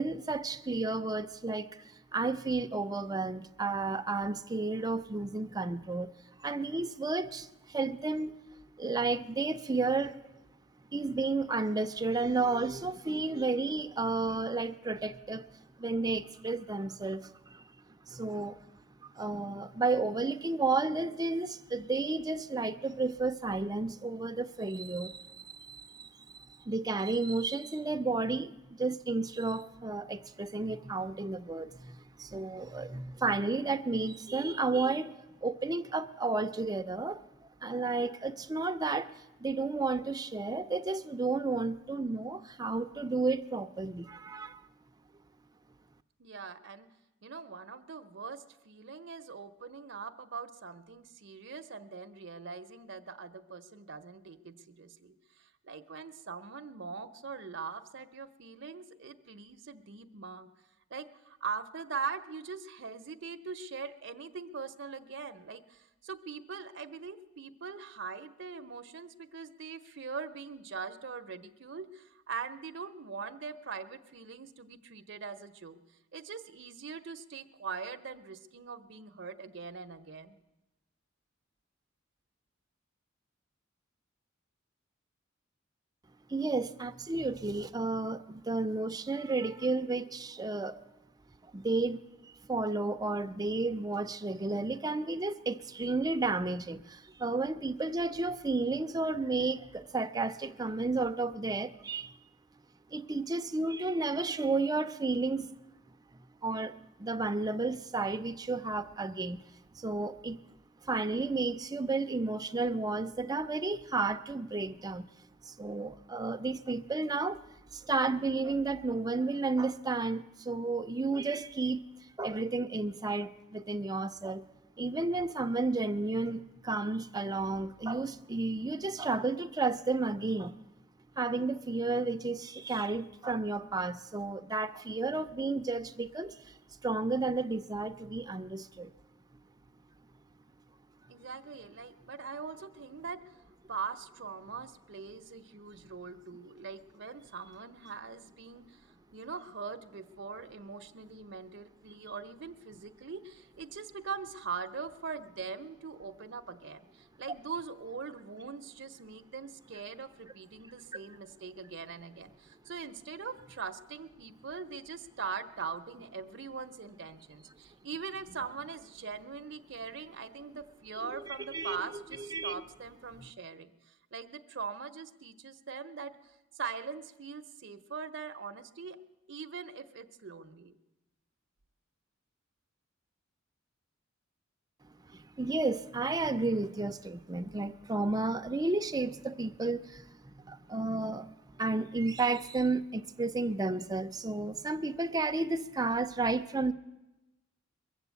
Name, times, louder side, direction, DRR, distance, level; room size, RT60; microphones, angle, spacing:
voice 1, 0.0-6.1 6.4-8.4 8.8-10.2 10.9-15.5 15.8-17.6 18.1-18.6 19.0-35.1 35.4-37.2 37.6-39.1 39.4-44.6 86.3-90.8 91.5-92.0 92.5-102.1 102.9-105.5 106.4-109.4 109.7-110.4 110.8-115.1 115.4-117.4 117.7-121.8 122.2-124.4 124.8-130.5 131.2-136.5 136.8-138.9 171.3-171.8 172.3-172.6 185.1-190.1 190.3-196.7, right 3 dB, 20° right, 10 dB, 0.5 m, -32 dB
voice 2, 46.2-46.9 47.2-60.5 60.9-75.8 76.1-80.4 141.1-143.3 143.7-148.8 149.1-179.0 179.3-180.8, right 5 dB, 65° right, 10 dB, 0.6 m, -42 dB
22.5 x 7.6 x 8.2 m, 1.0 s
head